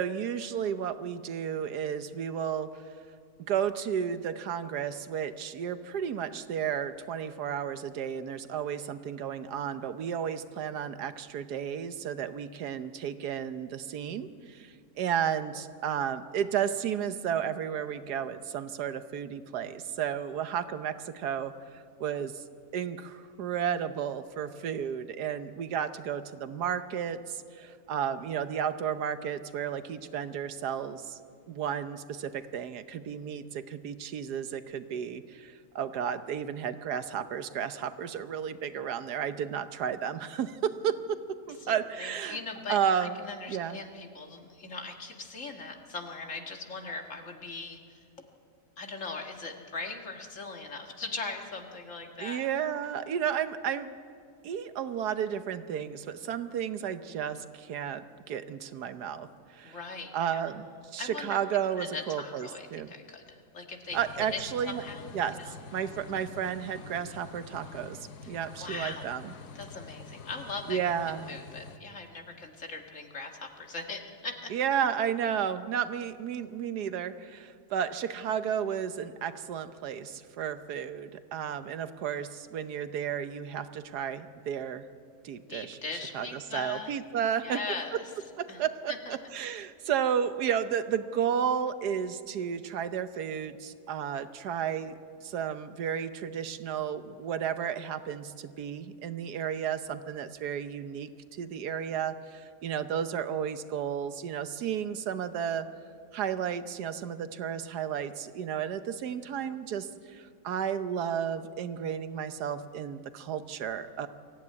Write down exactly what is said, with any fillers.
Usually what we do is we will go to the Congress, which you're pretty much there twenty-four hours a day and there's always something going on, but we always plan on extra days so that we can take in the scene. And um, it does seem as though everywhere we go it's some sort of foodie place. So Oaxaca, Mexico was incredible for food, and we got to go to the markets, um, you know, the outdoor markets where like each vendor sells one specific thing. It could be meats, it could be cheeses, it could be, oh God, they even had grasshoppers. Grasshoppers are really big around there. I did not try them. But, you know, but uh, I can understand yeah. people. You know, I keep seeing that somewhere, and I just wonder if I would be, I don't know, is it brave or silly enough to try something like that? Yeah, you know, I'm, I eat a lot of different things, but some things I just can't get into my mouth. Right. Uh, Chicago was a cool place too. I think I could. Like if they uh, actually, yes, my fr my friend had grasshopper tacos. Yep, wow. She liked them. That's amazing. I love that yeah. kind of food, but yeah, I've never considered putting grasshoppers in it. Yeah, I know. Not me, me, me neither. But Chicago was an excellent place for food. Um, and of course, when you're there, you have to try their deep dish, deep dish Chicago pizza. Style pizza. Yes. So, you know, the, the goal is to try their foods, uh, try some very traditional, whatever it happens to be in the area, something that's very unique to the area. You know, those are always goals, you know, seeing some of the highlights, you know, some of the tourist highlights, you know, and at the same time, just, I love ingraining myself in the culture of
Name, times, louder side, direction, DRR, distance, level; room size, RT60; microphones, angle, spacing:
voice 1, 0.0-2.8 3.5-22.4 22.7-31.2 31.5-41.2 41.5-42.4 42.7-43.2 43.5-43.8 52.2-54.0 54.4-59.8 60.1-62.9 63.9-64.8 65.1-68.0 68.3-69.3 70.7-71.3 74.5-84.8 85.2-85.8 86.1-87.6 88.4-94.9 95.2-101.1 101.4-105.7 106.1-114.1, right 8 dB, 85° right, 11 dB, 1.4 m, -33 dB
voice 2, 41.6-48.0 48.8-52.4 59.6-60.4 61.0-61.4 61.8-65.6 68.6-69.0 69.6-70.8 71.3-74.5 85.5-86.9 87.4-88.0 88.5-88.6 88.9-89.2, left 3 dB, 50° left, 3 dB, 2.1 m, -40 dB
sound 1, 63.9-71.8, left 4 dB, 75° left, 1.5 m, -47 dB
23.0 x 15.0 x 9.6 m, 2.3 s
omnidirectional pair, 1.7 m